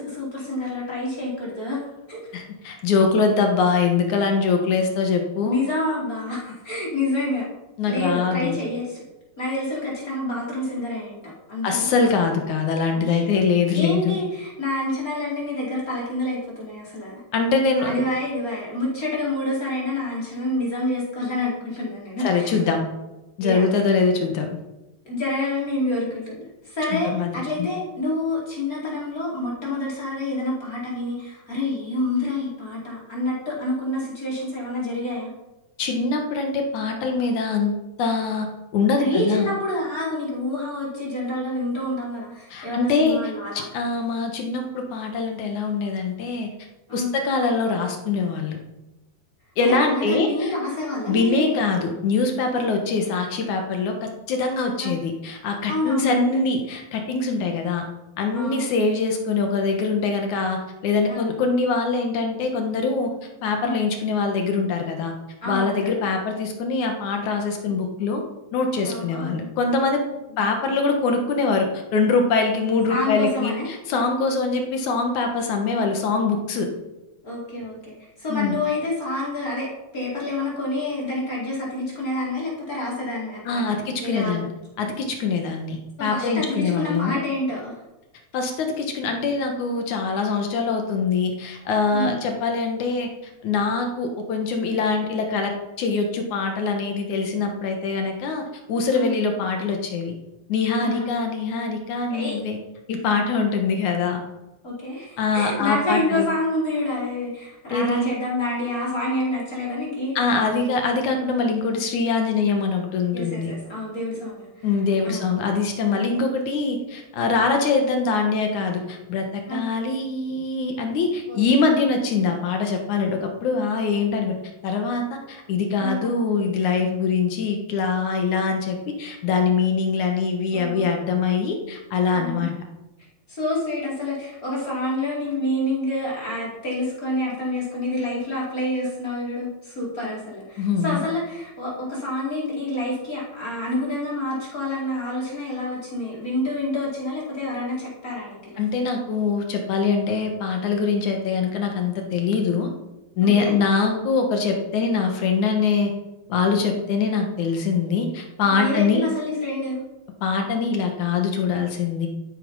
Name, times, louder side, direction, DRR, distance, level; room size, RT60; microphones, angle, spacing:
voice 1, 0.0-2.3 5.4-7.4 7.8-9.0 9.4-11.9 12.9-13.2 13.7-17.2 17.8-22.6 23.4-24.1 25.0-35.3 38.9-43.6 46.9-47.1 49.6-51.5 54.8-54.9 55.7-56.2 58.3-58.8 61.1-61.3 63.6-63.8 65.4-65.9 68.8-69.5 70.3-70.5 72.9-73.7 77.2-79.7 79.9-84.5 86.0-87.7 91.9-92.2 98.9-99.1 100.8-101.1 102.1-102.4 104.6-110.2 113.1-114.7 115.0-115.3 117.4-117.6 119.5-119.7 121.3-121.5 125.8-126.1 130.5-130.9 132.1-132.5 133.3-148.6 153.4-153.6 158.4-159.8, left 2 dB, 25° left, -5 dB, 4.7 m, -28 dB
voice 2, 2.3-5.6 7.8-8.6 11.6-14.2 17.3-18.0 22.2-22.8 23.4-24.5 26.9-27.3 27.6-27.7 35.8-37.7 38.0-38.5 38.7-39.5 42.5-43.2 43.5-46.5 46.9-48.6 49.6-50.5 51.1-57.9 58.2-63.1 63.4-65.1 65.5-68.2 68.5-70.0 70.4-76.7 78.3-78.6 83.5-84.5 84.8-87.2 88.3-93.1 93.4-100.2 100.5-102.6 102.9-104.2 105.2-106.3 107.7-108.1 110.2-113.5 114.6-124.4 124.6-132.6 140.6-141.1 148.6-152.7 153.2-155.9 156.3-159.0 160.2-162.1, left 4 dB, 75° left, 4 dB, 2.9 m, -23 dB
14.0 x 8.5 x 5.5 m, 1.0 s
omnidirectional pair, 3.4 m